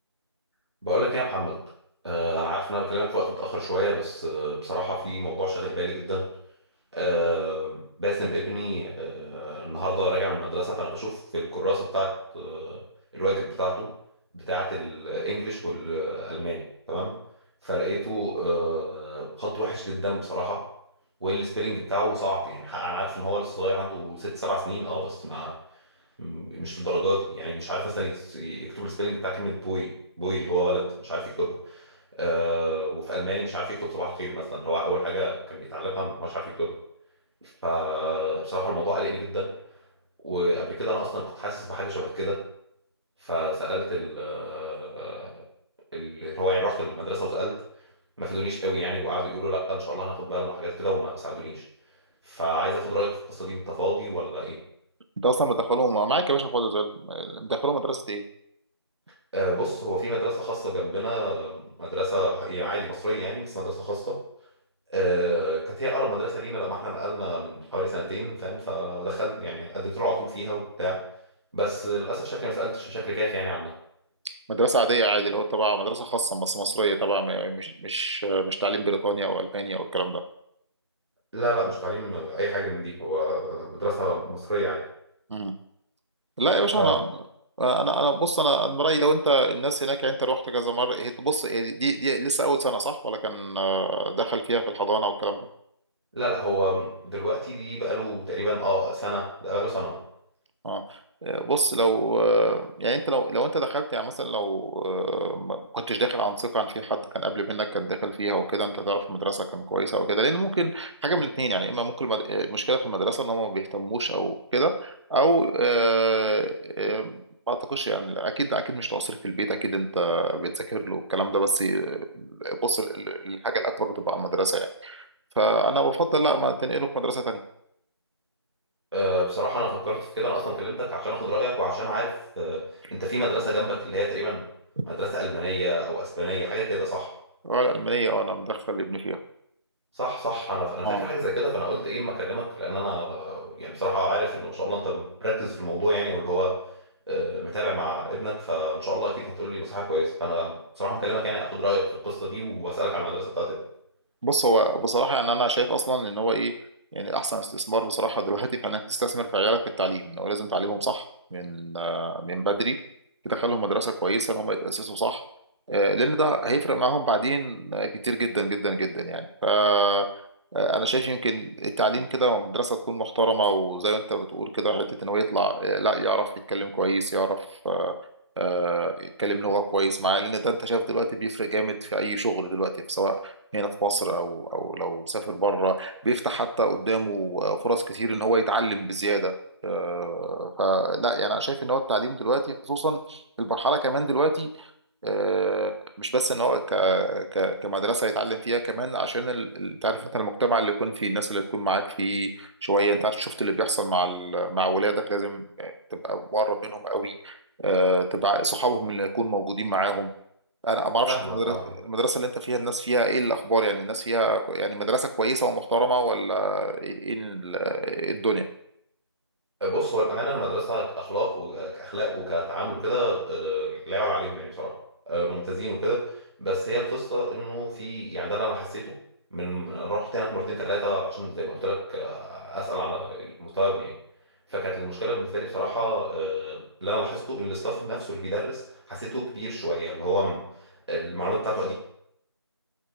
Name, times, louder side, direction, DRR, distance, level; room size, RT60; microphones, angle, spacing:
voice 1, 0.8-1.6 2.0-6.3 6.9-12.8 13.1-13.9 14.3-17.2 17.6-20.7 21.2-25.6 26.2-36.8 37.4-39.5 40.2-42.4 43.2-45.3 45.9-47.6 48.2-51.6 52.2-54.6 59.3-64.2 64.9-71.0 71.5-73.7 81.3-84.8 86.7-87.0 96.1-100.0 128.9-134.5 134.9-137.1 139.9-146.6 147.1-153.6 211.1-211.7 219.6-224.8 225.1-229.0 229.3-233.9 234.5-241.7, equal, 70° right, -6 dB, 0.8 m, -28 dB
voice 2, 55.2-58.2 74.5-80.2 85.3-85.5 86.4-87.1 87.6-95.5 100.6-117.2 117.5-125.1 125.4-127.4 137.4-139.2 140.8-141.1 154.2-156.5 156.9-161.0 161.3-162.8 163.2-165.2 165.7-170.1 170.5-177.9 178.4-189.3 189.6-194.7 195.0-207.4 207.6-210.1 210.6-218.5, right 2 dB, 90° right, 8 dB, 0.4 m, -26 dB
5.3 x 2.0 x 2.4 m, 0.73 s
figure-of-eight pair, 170°, 14 cm